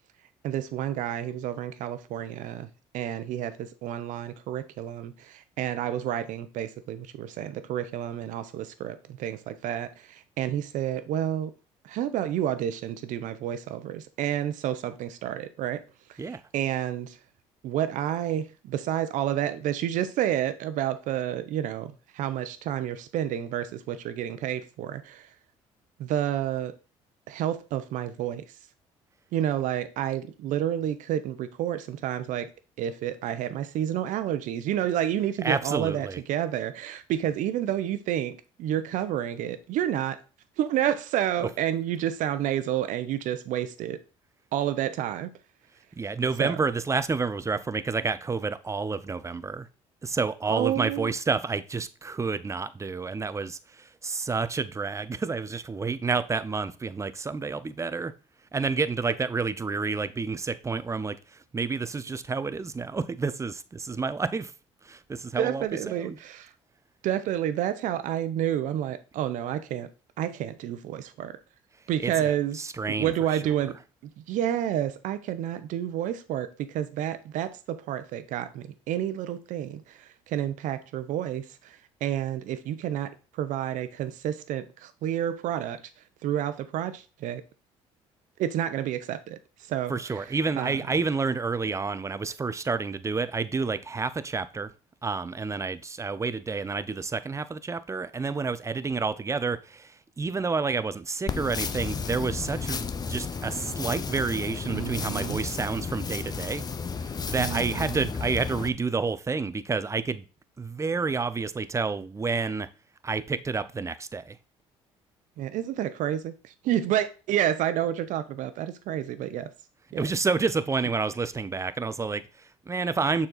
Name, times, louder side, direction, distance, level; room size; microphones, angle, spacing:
voice 1, 0.4-2.7 2.9-11.5 11.8-15.8 16.1-17.2 17.6-25.3 26.0-26.7 27.3-28.4 29.3-32.5 32.8-40.2 40.6-44.0 44.5-45.3 46.4-46.6 50.5-51.1 65.4-66.5 67.0-69.9 70.2-71.4 71.9-73.8 74.0-85.8 86.2-87.4 88.4-89.4 89.7-90.2 90.6-90.8 104.6-105.4 107.4-108.1 115.4-119.5 119.9-120.0, right 11 dB, 70° right, 0.8 m, -30 dB
voice 2, 35.4-36.2 41.4-41.5 46.0-49.7 50.0-58.1 58.5-64.5 64.8-66.2 72.0-73.6 89.9-94.7 95.0-106.6 107.2-110.3 110.6-112.7 113.0-114.4 119.9-123.3, right 4 dB, 20° right, 0.6 m, -29 dB
sound 1, 101.3-108.7, left 5 dB, 30° left, 0.7 m, -33 dB
6.6 x 4.3 x 4.0 m
supercardioid pair, 75°, 14 cm